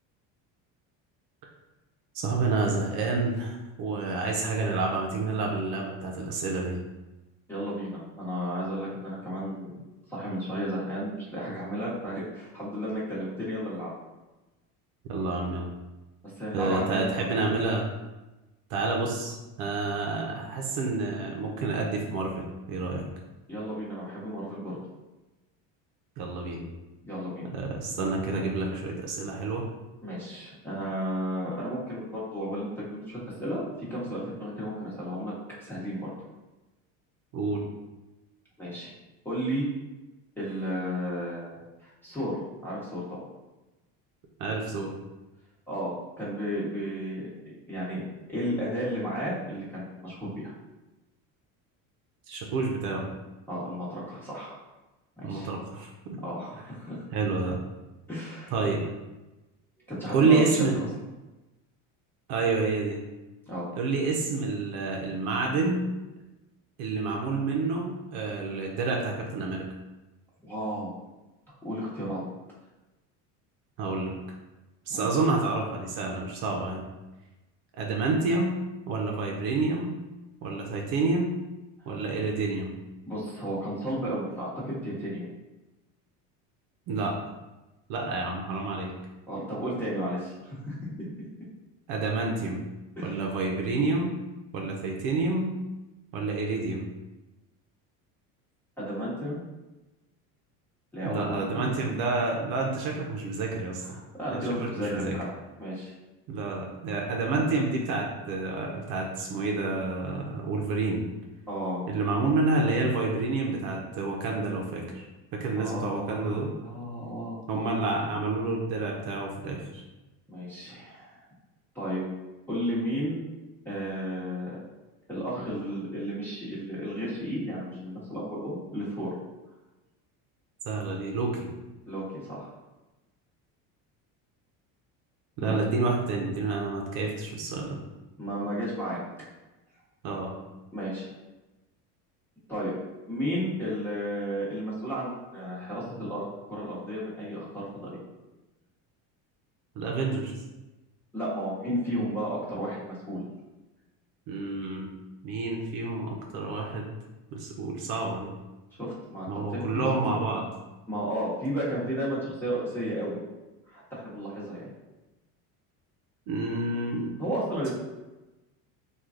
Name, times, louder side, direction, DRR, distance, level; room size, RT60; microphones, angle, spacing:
voice 1, 2.1-6.8 15.1-15.7 16.5-17.8 18.7-23.0 26.2-26.7 27.5-29.7 37.3-37.6 44.4-44.9 52.3-53.1 55.2-56.2 57.1-57.6 58.5-58.8 60.1-60.8 62.3-63.0 63.8-65.9 66.8-69.7 73.8-74.1 74.9-76.9 77.8-78.6 78.9-79.9 80.4-81.3 81.9-82.7 86.9-87.1 87.9-88.9 91.9-92.6 93.0-94.1 94.5-95.5 96.1-96.8 101.0-103.8 104.3-105.1 106.3-111.0 111.9-115.1 115.3-116.5 117.5-119.8 130.6-131.5 135.4-137.8 140.0-140.3 149.8-150.3 154.3-154.9 155.2-156.9 157.3-158.3 159.3-160.4 166.3-167.2, right 3 dB, 65° right, 0 dB, 0.7 m, -29 dB
voice 2, 7.5-9.8 10.1-13.9 16.4-17.3 23.5-24.8 27.0-27.5 30.0-33.6 33.9-35.3 35.6-36.1 38.6-38.9 39.2-39.6 40.4-41.5 41.8-42.4 42.6-43.3 45.7-47.3 47.7-48.0 48.3-50.5 53.5-54.6 55.2-55.5 56.2-57.0 58.1-58.5 59.9-60.9 63.5-63.7 70.4-70.9 71.6-72.2 74.9-75.1 83.1-85.3 89.3-90.7 93.0-93.2 98.8-99.4 100.9-101.6 103.8-105.3 105.6-105.9 111.5-111.8 115.6-117.7 118.1-118.2 120.3-121.2 121.7-122.0 122.5-123.2 123.6-124.6 125.1-129.1 131.9-132.5 135.4-135.5 138.2-139.0 140.7-141.1 142.5-142.7 143.1-148.0 151.1-153.2 158.8-160.2 160.9-163.2 163.7-164.7 167.2-167.7, equal, 5° left, -8 dB, 1.2 m, -33 dB
3.1 x 2.4 x 3.6 m, 1.1 s
cardioid pair, 135°, 39 cm